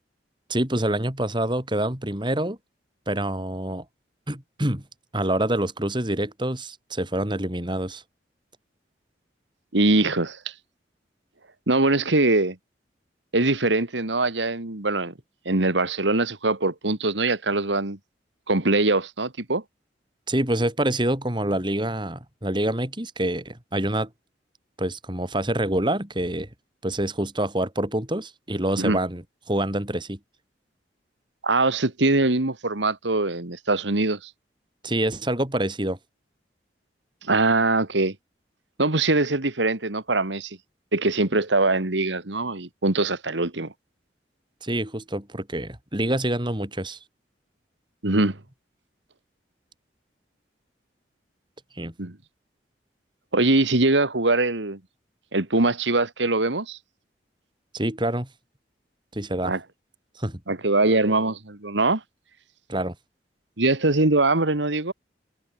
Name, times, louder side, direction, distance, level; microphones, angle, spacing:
voice 1, 0.5-2.6 3.1-3.8 4.3-4.8 5.1-8.0 20.3-24.1 24.8-26.5 26.8-30.2 34.8-36.0 44.6-47.0 51.8-51.9 57.7-58.3 59.1-59.5 60.2-60.4 62.7-62.9, right 1 dB, 25° right, 4.1 m, -26 dB
voice 2, 9.7-10.4 11.7-12.6 13.3-15.1 15.5-18.0 18.5-19.6 28.8-29.0 31.4-34.2 37.2-38.2 38.8-40.6 40.9-43.7 48.0-48.4 52.0-52.2 53.3-54.8 55.3-56.8 59.4-59.6 60.5-62.0 63.6-64.9, right 2 dB, 90° right, 2.2 m, -22 dB
head